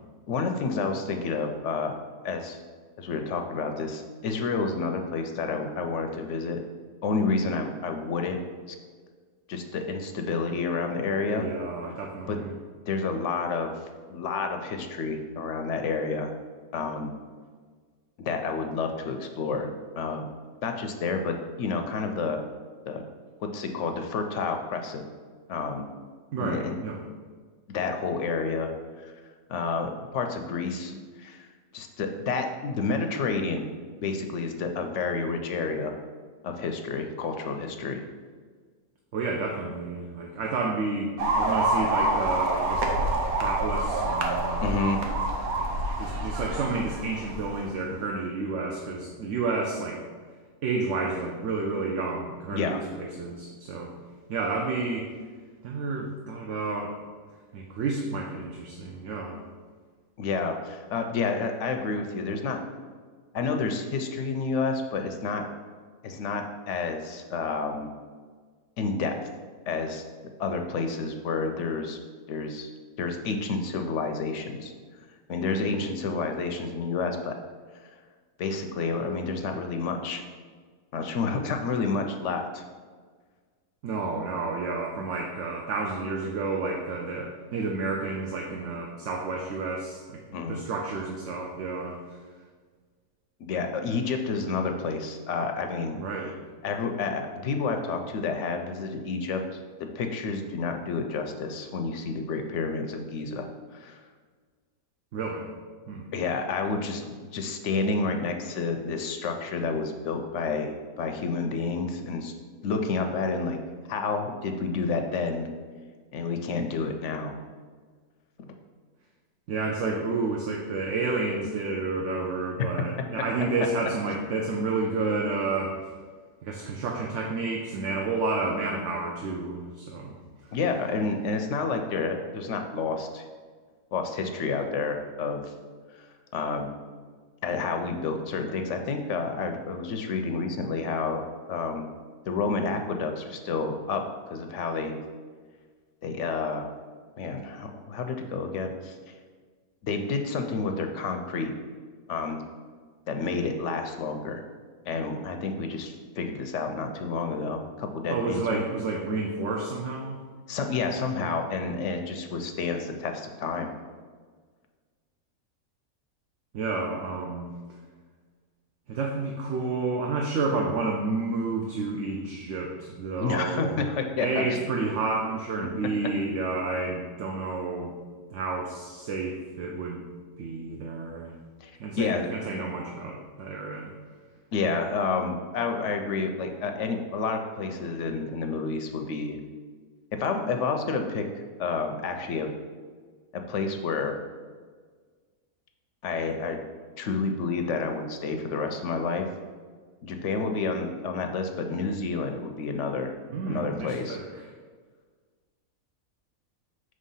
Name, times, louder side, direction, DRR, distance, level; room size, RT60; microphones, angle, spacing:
voice 1, 0.3-1.9 2.2-2.6 3.0-6.6 7.0-8.4 8.7-8.8 9.5-11.5 12.3-12.4 12.9-13.7 14.1-16.3 16.7-17.1 18.2-20.3 20.6-22.4 22.9-23.0 23.4-25.0 25.5-25.9 26.4-26.7 27.7-28.7 29.0-29.1 29.5-31.5 31.7-33.7 34.0-35.9 36.4-38.0 44.6-45.0 52.5-52.8 60.2-62.6 63.3-65.5 66.0-67.9 68.8-69.1 69.7-70.0 70.4-72.0 72.3-72.7 73.0-74.7 75.3-77.3 78.4-80.2 80.9-82.6 90.3-90.6 93.4-96.0 96.6-103.5 103.7-104.0 106.1-112.3 112.6-113.6 113.9-115.5 116.1-117.3 118.4-118.5 130.5-133.2 133.9-135.5 136.3-136.7 137.4-141.2 141.5-141.9 142.3-145.0 146.0-146.7 147.2-148.9 149.8-151.5 152.1-152.4 153.1-154.4 154.9-158.7 160.5-163.7 173.2-174.6 181.6-181.7 182.0-182.3 184.5-189.4 190.2-191.2 191.6-192.5 193.3-194.2 196.0-196.6 197.0-199.2 200.0-203.1 203.5-204.2, left 4 dB, 65° left, 5 dB, 0.8 m, -29 dB
voice 2, 11.3-12.5 26.3-27.0 39.1-44.8 45.6-45.7 46.0-50.0 50.6-53.9 54.3-55.1 55.6-57.0 57.5-59.4 83.8-90.2 90.5-92.0 95.9-96.3 105.1-105.5 105.9-106.1 119.5-125.8 126.4-130.2 158.1-160.2 166.5-167.5 168.9-173.8 174.2-177.9 178.3-180.0 180.4-181.4 181.8-183.9 203.3-204.2, right 3 dB, 65° right, 0 dB, 0.9 m, -30 dB
sound 1, 41.2-47.5, right 2 dB, 85° right, 1.2 m, -27 dB
5.4 x 3.2 x 5.4 m, 1.5 s
omnidirectional pair, 1.5 m